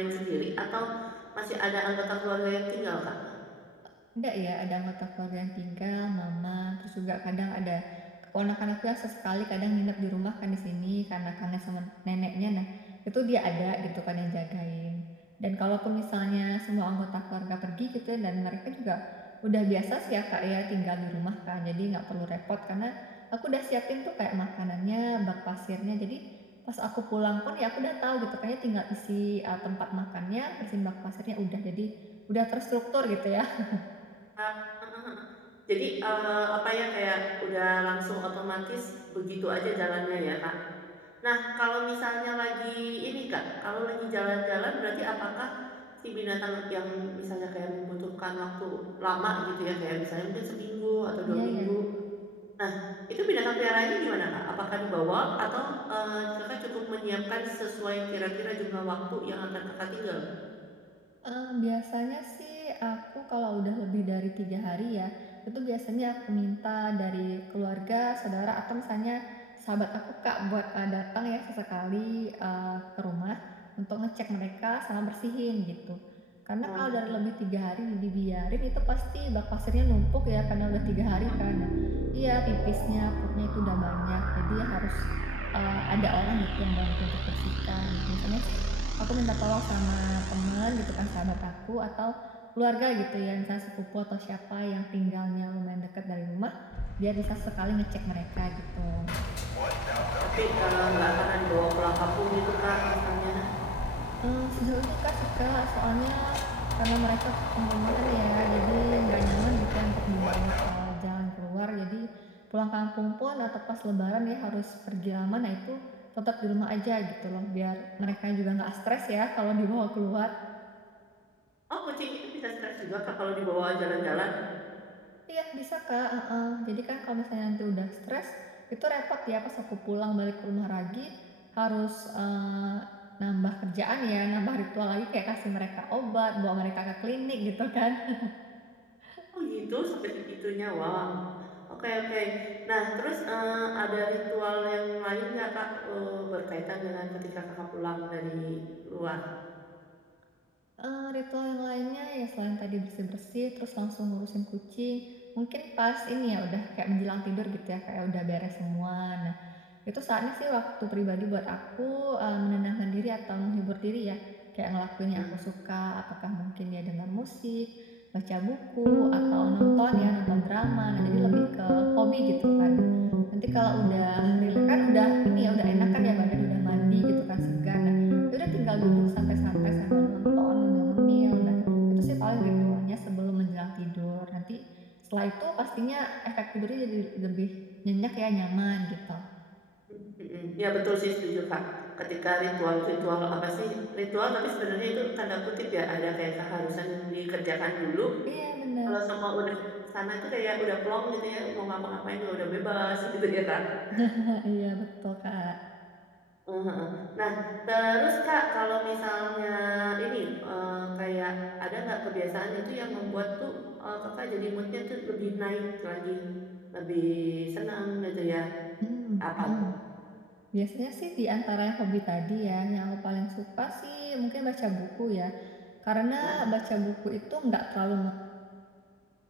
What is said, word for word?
sendiri atau masih ada anggota keluarga yang tinggal, Kak? Enggak ya, ada anggota keluarga yang tinggal, mama, terus juga kadang ada keponakan aku yang sesekali kadang nginep di rumah kan di sini karena kangen sama neneknya. Nah, itu dia ada gitu kan yang jagain. Dan kalaupun misalnya semua anggota keluarga pergi gitu ya, dan mereka juga udah biasa sih ya Kak ya tinggal di rumah kan, jadi nggak perlu repot karena aku udah siapin tuh kayak makanannya, bak pasirnya. Jadi pas aku pulang pun ya aku udah tahu gitu kayaknya tinggal isi uh, tempat makannya, bersihin bak pasirnya udah. Jadi udah terstruktur gitu ya. Jadi, eee, apa ya, kayak udah langsung otomatis begitu aja jalannya ya, Kak. Nah, kalau misalnya lagi ini, Kak, kalau lagi jalan-jalan berarti apakah si binatang yang misalnya kayak membutuhkan waktu lama gitu ya, kayak misalnya mungkin seminggu atau dua Iya ya. minggu. Nah, itu binatang peliharaannya gimana, Kak? Apakah dibawa atau, eee, Kakak cukup menyiapkan sesuai kira-kira jumlah waktu yang akan Kakak tinggal? Eee, biasanya sih aku kalau udah lebih dari tiga hari ya, itu biasanya aku minta dari keluarga, saudara, atau misalnya sahabat aku Kak buat, eee, datang ya sesekali, eee, ke rumah untuk ngecek mereka sama bersihin gitu. Karena kalau dari Oh, lebih tiga hari dibiarin itu pasti bak pasirnya numpuk ya karena udah tiga hari kan. Nah iya, pipisnya, pupnya itu udah banyak, jadi harus, eee, ada orang gitu yang bantu untuk bersihkan. Misalnya aku minta tolong sama temen gitu kan, sahabat aku atau keluarga gitu ya, misalnya sepupu atau siapa yang tinggalnya lumayan dekat dari rumah, biar bisa sekali ngecek mereka gitu. tapi, eee, nggak akan dibawa pulang kampung gitu, Kak, misalnya? Eee, sejauh ini Kak suka, soalnya karena mereka perumahan ya, jadi nggak nyaman gitu ya untuk dibawa ke jalan keluar, jadi pulang kampung pun atau pas lebaran ya harus pergi lama, nah itu tetap di rumah aja gitu loh, biar mereka juga nggak stres ya kalau dibawa keluar. Oh, kucing itu bisa stres juga, Kak, kalau dibawa jalan-jalan? Iya bisa Kak, heeh. Jadi kan kalau misalnya nanti udah stres, itu repot ya pas aku pulang balik ke rumah lagi, harus, eee, nambah kerjaan ya, nambah ritual lagi kayak kasih mereka obat, bawa mereka ke klinik gitu kan. Oh gitu, sampai segitunya, wow. Oke oke. Nah terus, eee, ada ritual yang lain nggak, Kak, eee, berkaitan dengan ketika Kakak pulang dari luar? Eee, ritual yang lainnya ya selain tadi bersih-bersih, terus langsung ngurusin kucing, mungkin pas ini ya udah kayak menjelang tidur gitu ya, kayak udah beres semua. Nah, itu saatnya sih waktu pribadi buat aku, eee, menenangkan diri atau menghibur diri ya, kayak ngelakuin yang aku suka, apakah mungkin ya dengar musik, baca buku, atau nonton ya, nonton drama. Nah, jadi lebih ke hobi gitu kan. Nanti kalau udah rileks kan udah ini ya, udah enak kan ya badan udah mandi gitu kan, segar. Nah, ya udah tinggal duduk santai-santai sambil nonton, udah ngemil. Nah, itu sih paling ritualnya sebelum menjelang tidur. Nanti setelah itu pastinya efek tidurnya jadi lebih nyenyak ya, nyaman gitu. Mhm, iya betul sih setuju, Kak. Ketika ritual-ritual apa sih, ritual tapi sebenarnya itu tanda kutip ya, ada kayak keharusan dikerjakan dulu, Iya bener. kalau semua udah sana itu kayak udah plong gitu ya, mau ngapa-ngapain juga udah bebas gitu ya, Kak. Iya betul, Kak. Eee, heeh. Nah, terus Kak, kalau misalnya ini, eee, kayak ada nggak kebiasaan itu yang membuat tuh, eee, Kakak jadi mood-nya tuh lebih naik lagi, lebih senang gitu ya, Mmm, apa tuh? mhm. Biasanya sih di antara yang hobi tadi ya, yang aku paling suka sih mungkin baca buku ya. Karena baca buku itu nggak terlalu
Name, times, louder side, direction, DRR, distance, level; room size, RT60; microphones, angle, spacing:
voice 1, 0.0-3.4 34.4-34.5 34.8-35.2 35.7-40.6 41.2-45.5 46.0-51.9 52.6-52.8 53.1-60.2 66.0-66.1 76.6-77.0 81.3-81.4 88.4-88.5 100.2-103.5 121.7-124.4 139.3-141.2 141.8-149.2 165.1-165.3 189.9-191.6 192.0-198.2 198.9-199.5 199.9-204.1 206.5-206.9 207.1-216.2 216.7-218.5 219.2-219.5 226.2-226.4, right 1 dB, 10° right, 0 dB, 4.1 m, -31 dB
voice 2, 4.2-8.1 8.3-15.1 15.4-19.0 19.4-26.2 26.6-31.9 32.3-33.8 51.3-51.7 61.2-76.0 76.5-85.1 85.5-92.1 92.6-96.5 97.0-99.2 104.2-115.8 116.2-120.3 125.3-128.3 128.8-131.1 131.5-132.8 133.2-138.3 139.0-139.3 150.8-164.2 164.5-181.5 182.0-184.6 185.1-187.6 187.8-189.2 198.3-199.0 203.9-205.6 218.8-219.7 220.5-228.1, right 2 dB, 35° right, 5 dB, 1.0 m, -31 dB
sound 1, 78.2-91.4, right 1 dB, 70° right, 1.9 m, -30 dB
sound 2, 96.7-110.7, left 2 dB, 50° left, 2.3 m, -30 dB
sound 3, 168.7-182.8, right 2 dB, 55° right, 1.1 m, -25 dB
25.5 x 20.5 x 7.6 m, 2.3 s
head